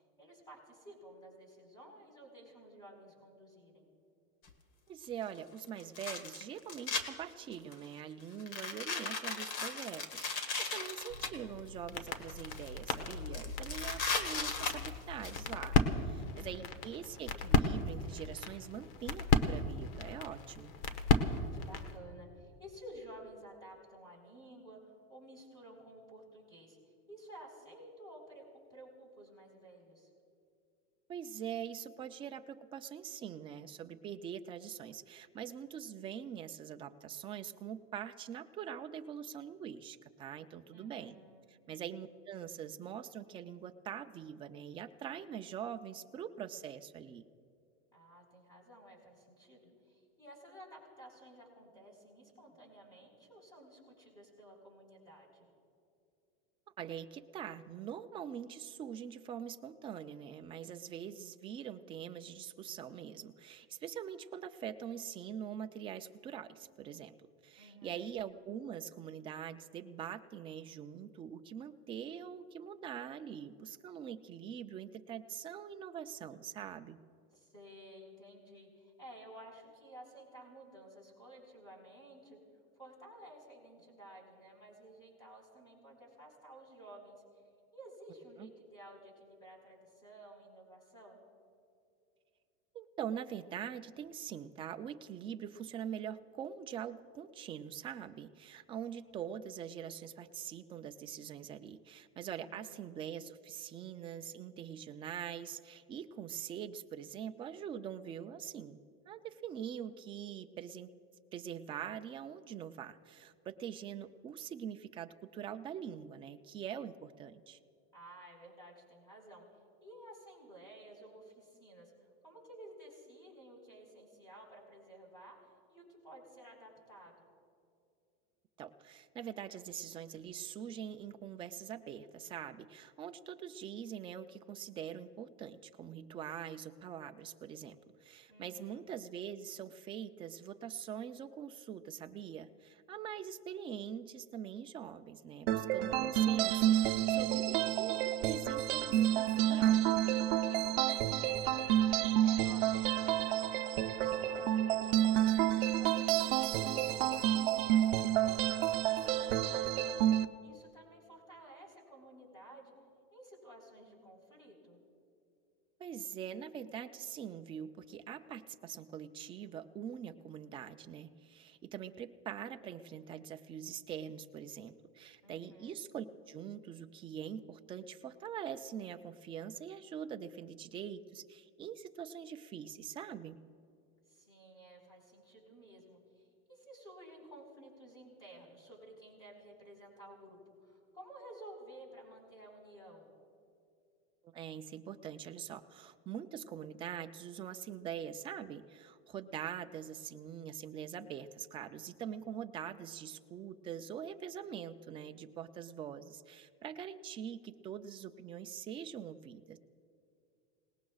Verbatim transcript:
Eles participam das decisões ou deixam os jovens conduzirem? Pois é, olha, os mais velhos geralmente compartilham, né, a língua e orientam os projetos, mas também incentivam os jovens a trazer ideias, sabia? E também a assumir responsabilidades lá. Mas aí, esse equilíbrio entre gerações mantém a cultura viva, é ótimo. Que bacana. E se os jovens adaptam a língua ou misturam com o português? Isso é aceito ou preocu- preocupa os mais velhos? Pois é, isso pode gerar preocupações sim, né, sobre perder tradições, mas muitos veem essas adaptações como parte natural da evolução linguística, tá? Então tudo bem. Uhum. Mas aí mudanças mostram que a língua tá viva, né, e atrai mais jovens para o processo ali. Ah, tem razão, é, faz sentido. E essas adaptações acontecem espontaneamente ou são discutidas pela comunidade? Olha aí que tá. Normalmente surgem de forma espontânea, né? Mas às vezes viram temas de discussão mesmo, especialmente quando afetam o ensino ou materiais culturais, por exemplo. E aí Uhum. algumas comunidades debatem, né, junto o que manter ou o que mudar ali, buscando um equilíbrio entre tradição e inovação, sabe? Sei, entendi. É, eu acho que aceitar mudanças coletivamente fortalece a identidade, né? Mas rejeitá-las também pode afastar os jovens. E existe um jeito ideal de equilibrar tradição e inovação? Então, na verdade, tem sim, tá? O equilíbrio funciona melhor com o diálogo contínuo, sabe? Onde todas as gerações participam das decisões ali. Mas olha, assembleias, oficinas, interregionais e conselhos, por exemplo, ajudam, viu? Assim, a definir o que presen- preservar e aonde inovar, protegendo o significado cultural da língua, né? Que é o importante. Ah, é verdade, tem razão. E em assembleias ou oficinas, como que eles decidem o que é essencial para preservar e o que pode ser adaptado? Então, na verdade, as decisões ali surgem em conversas abertas, sabe? Onde todos dizem, né, o que consideram importante, como rituais ou palavras, por exemplo. Mas Uhum. muitas vezes são feitas votações ou consultas, sabia? Há mais experientes também e jovens, né? Buscando consenso sobre o que representa o grupo cultural. Certo. É, eu acredito que essa votação coletiva ajuda a organizar as mudanças e acho que isso também fortalece a comunidade em situações de conflito. Pois é, na verdade sim, viu? Porque a participação coletiva une a comunidade, né? E também prepara para enfrentar desafios externos, por exemplo. Daí, Uhum. escolher juntos o que é importante fortalece, né, a confiança e ajuda a defender direitos em situações difíceis, sabe? Sim, é, faz sentido mesmo. E se surgem conflitos internos sobre quem deve representar o grupo? Como resolver para manter a união? É, isso é importante, olha só. Muitas comunidades usam assembleias, sabe? Rodadas, assim, assembleias abertas, claro, e também com rodadas de escutas ou revezamento, né, de portas-vozes, para garantir que todas as opiniões sejam ouvidas.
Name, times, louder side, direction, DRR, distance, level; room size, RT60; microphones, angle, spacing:
voice 1, 0.2-3.9 16.1-16.8 21.1-24.8 25.1-26.8 27.1-28.4 28.7-30.1 40.7-41.5 47.9-55.5 67.6-68.1 77.3-82.4 82.8-87.2 87.7-91.2 102.3-102.9 117.9-119.5 119.8-121.9 122.2-127.1 138.3-138.9 150.4-151.8 152.2-155.5 155.8-158.6 159.0-160.1 160.4-162.7 163.1-164.8 175.2-175.8 184.1-193.1, right 1 dB, 15° left, 0 dB, 4.6 m, -54 dB
sound 1, 4.5-4.6 5.8-7.0 7.5-7.9 8.4-11.3 12.0-12.7 12.9-13.0 13.3-15.4, left 4 dB, 45° left, 1.4 m, -37 dB
voice 2, 4.9-20.7 31.1-41.2 41.5-47.2 56.8-77.0 88.4-88.5 92.7-108.8 109.1-110.9 111.3-117.6 128.6-149.8 165.8-183.4 194.2-209.6, right 9 dB, 15° right, 7 dB, 0.4 m, -44 dB
sound 2, 11.1-22.0, left 3 dB, 65° left, 1.2 m, -34 dB
sound 3, 145.5-160.2, right 12 dB, 65° right, 0.7 m, -30 dB
28.5 x 19.0 x 2.4 m, 2.5 s
supercardioid pair, 150°, 31 cm